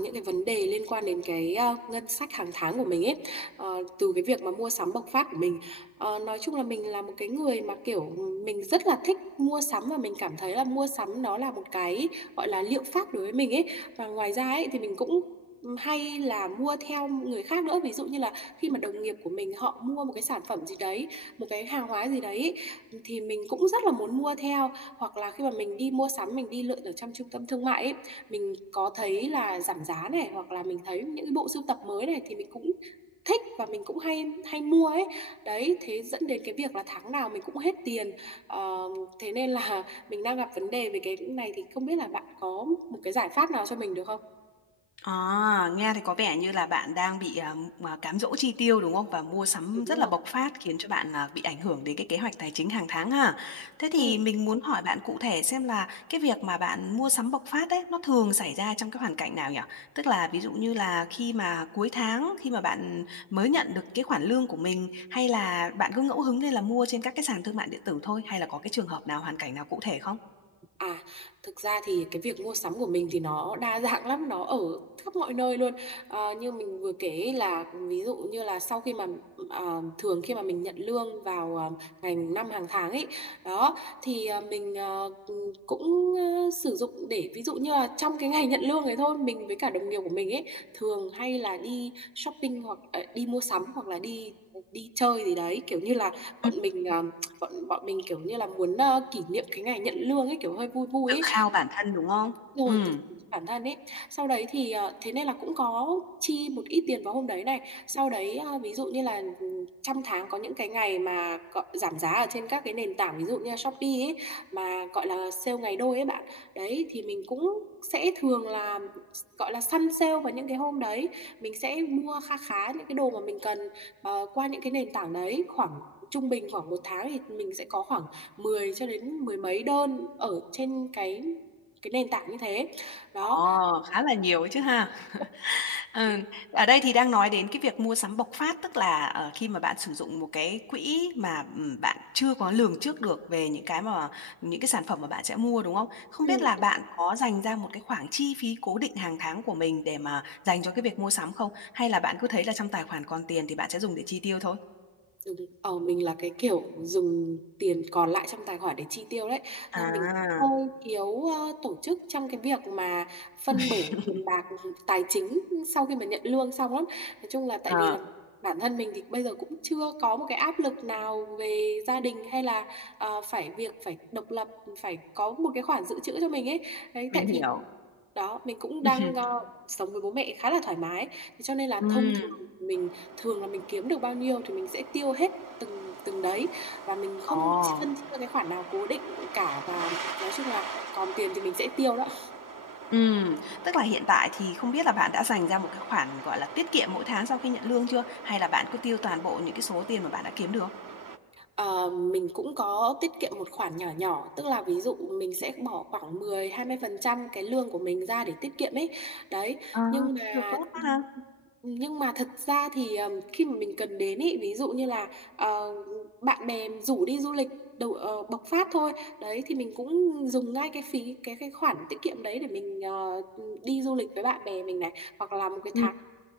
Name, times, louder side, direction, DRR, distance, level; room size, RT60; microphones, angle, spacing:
voice 1, 0.0-15.2 15.6-33.0 33.3-44.2 49.9-50.1 54.0-54.2 70.8-101.4 102.6-102.8 103.3-117.6 117.9-118.9 119.4-125.8 126.1-131.4 131.8-133.6 135.6-135.8 146.2-146.5 155.3-160.1 160.4-168.0 168.4-169.4 169.6-177.4 178.2-182.2 182.6-185.3 185.6-192.3 201.4-211.0 211.6-225.9, right 2 dB, 10° right, 9 dB, 0.8 m, -30 dB
voice 2, 45.0-70.2 96.4-96.5 101.1-102.3 102.7-103.0 133.2-154.6 159.7-160.5 163.5-164.2 167.7-168.0 177.1-177.6 178.8-179.1 181.8-182.3 187.3-187.8 192.9-200.7 209.7-211.0 225.7-225.9, left 7 dB, 45° left, 9 dB, 0.7 m, -28 dB
sound 1, 182.7-201.2, right 5 dB, 40° right, 1.0 m, -41 dB
27.5 x 22.5 x 7.2 m, 1.5 s
wide cardioid pair, 95°, 50 cm